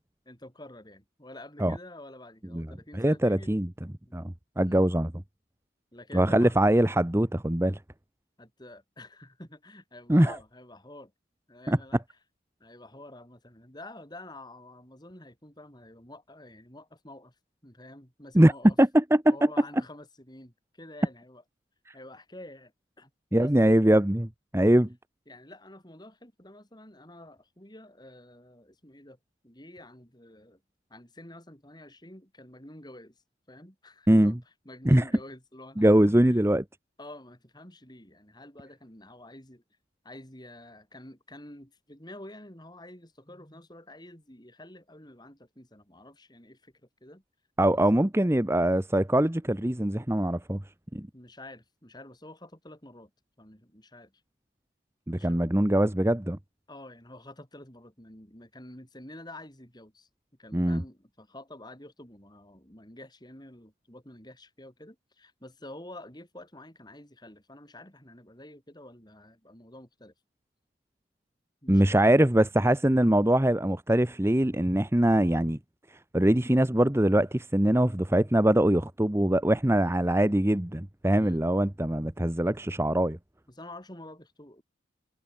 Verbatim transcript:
انت مقرر يعني، ولا قبل اه. كده ولا بعد كده، هو لا. تلاتين هي سنة تلاتين. تلاتين تم- اه امم. اتجوز على طول. لكن انت وهخلف برضو عيل حدوته، خد بالك. هت هيبقى هيبقى حوار. لا لا، هيبقى حوار عامة. ده ده انا ع- ما اظن هيكون فاهم، هيبقى موقف يعني، موقف موقف، فاهم، ماسك موقف وهو عنده خمس سنين كده يعني، هيبقى هيبقى حكاية يعني. يا ابني بس عيب، يا ابني عيب. يعني لا، انا في موضوع الخلف ده مثلا، انا اخويا آه اسمه ايه ده، جه عند عند سن مثلا تمنية وعشرين كان مجنون جواز، فاهم. امم. مجنون جواز اللي هو انا. جوزوني دلوقتي. اه ما تفهمش ليه يعني، هل بقى ده كان هو عايز ي- عايز ي... كان كان في دماغه يعني ان هو عايز يستقر، وفي نفس الوقت عايز يخلف قبل ما يبقى عنده تلاتين سنة، ما اعرفش يعني ايه الفكرة في كده. او او بس ممكن يبقى psychological reasons احنا ما نعرفهاش يعني. مش عارف مش عارف بس هو خطب ثلاث مرات، فمش مش عارف. ده مش كان مجنون جواز بجد. اه يعني هو خطب ثلاث مرات، من ما كان من سننا ده عايز يتجوز، كان امم. فاهم، فخطب قعد يخطب وما ما نجحش يعني، الخطوبات ما نجحش فيها وكده. بس هو جه في وقت معين كان عايز يخلف، فانا مش عارف احنا هنبقى زيه كده ولا هيبقى الموضوع مختلف. مش مش فاهم. عارف، بس حاسس ان الموضوع هيبقى مختلف ليه، لان احنا يعني اوريدي في ناس برضه دلوقتي في سننا وفي دفعتنا بدأوا يخطبوا بقى، واحنا على العادي جدا، فاهم؟ امم. اللي هو انت ما بتهزلكش شعرايه. بس انا ما اعرفش هما بقى بيخطبوا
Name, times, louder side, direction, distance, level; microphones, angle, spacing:
voice 1, 0.2-3.5 4.1-4.2 4.6-4.9 5.9-6.6 8.4-11.1 11.5-12.2 12.6-17.4 17.6-18.8 19.3-21.4 21.9-23.5 25.3-29.2 29.4-30.6 30.9-33.2 33.5-35.9 36.2-36.4 37.0-39.6 40.0-47.2 47.7-47.8 51.1-53.1 53.4-54.2 55.1-55.5 56.7-60.1 60.4-70.1 71.6-72.1 81.2-81.4 83.5-84.6, left 1 dB, 20° left, 6.7 m, -48 dB
voice 2, 2.9-3.7 4.1-4.2 4.6-5.1 6.1-7.8 10.1-10.3 11.7-11.8 18.3-19.3 23.3-24.9 34.1-34.3 34.8-35.0 35.8-36.6 47.6-50.6 50.9-51.1 55.1-56.4 60.5-60.8 71.7-75.6 76.1-83.2, right 1 dB, 15° right, 1.0 m, -22 dB
head